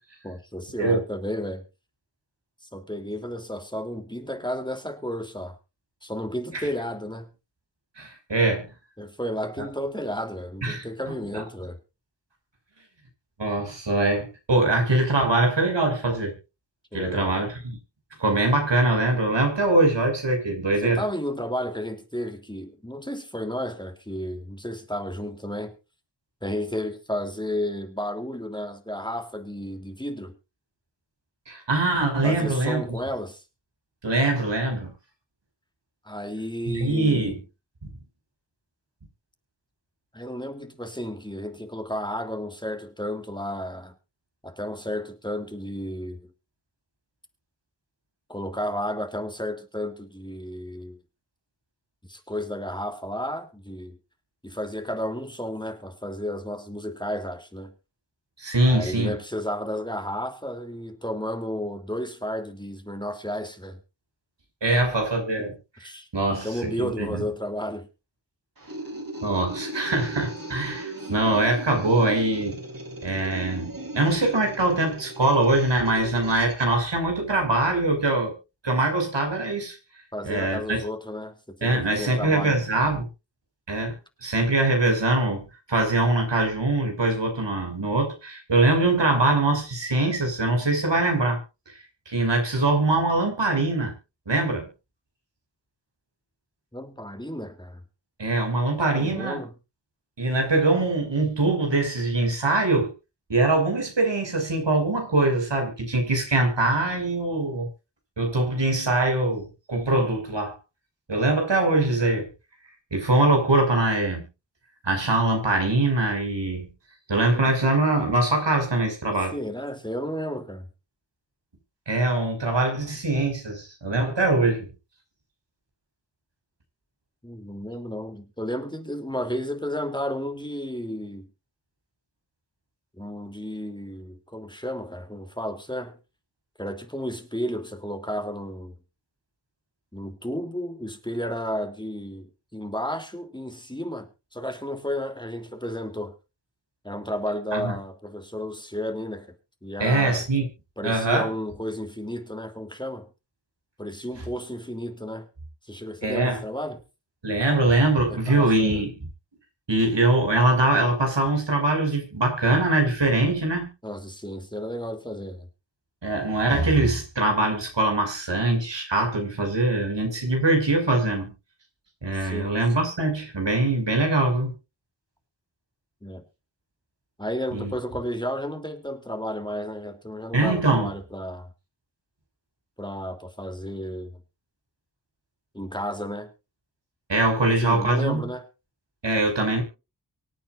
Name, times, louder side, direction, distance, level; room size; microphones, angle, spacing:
voice 1, 0.2-1.6 2.6-5.6 6.0-7.3 9.0-11.8 16.9-17.3 20.8-25.8 26.4-30.3 32.2-33.4 36.0-37.4 40.1-44.0 44.4-46.3 48.3-51.0 52.1-54.0 54.4-57.7 58.6-63.8 64.7-64.8 65.4-65.5 65.8-66.1 66.4-67.9 80.1-82.5 96.7-97.8 98.9-99.5 117.3-117.5 119.3-120.7 127.2-131.3 133.0-136.0 136.6-138.7 139.9-146.2 146.8-149.3 149.6-150.2 150.8-153.1 153.8-155.3 155.6-156.8 158.1-158.9 163.8-165.5 172.1-172.6 176.0-176.2 177.2-181.5 182.8-184.2 185.5-186.3 187.4-188.5, equal, 10° left, 2.9 m, -32 dB
voice 2, 8.0-8.7 9.6-9.7 10.6-10.8 11.3-11.4 13.4-16.3 16.9-17.8 18.2-21.0 31.5-32.8 34.0-34.9 36.7-37.4 58.4-59.1 64.6-65.6 65.8-67.2 69.2-72.6 73.0-78.3 78.6-79.8 80.2-80.8 81.6-83.1 83.7-84.0 84.2-91.4 92.1-93.9 94.3-94.7 98.2-99.4 100.2-102.9 103.3-107.7 108.2-110.6 111.1-112.3 112.9-114.2 114.8-116.7 117.1-119.3 121.9-124.7 147.5-147.7 149.8-150.5 150.8-151.3 156.0-156.4 157.2-158.9 159.7-163.7 166.0-171.3 172.0-174.5 177.5-177.7 180.3-180.9 187.1-188.2 189.0-189.6, right 2 dB, 85° right, 6.0 m, -23 dB
sound 1, 68.6-76.8, right 2 dB, 50° right, 5.3 m, -37 dB
24.5 x 9.0 x 2.5 m
wide cardioid pair, 50°, 42 cm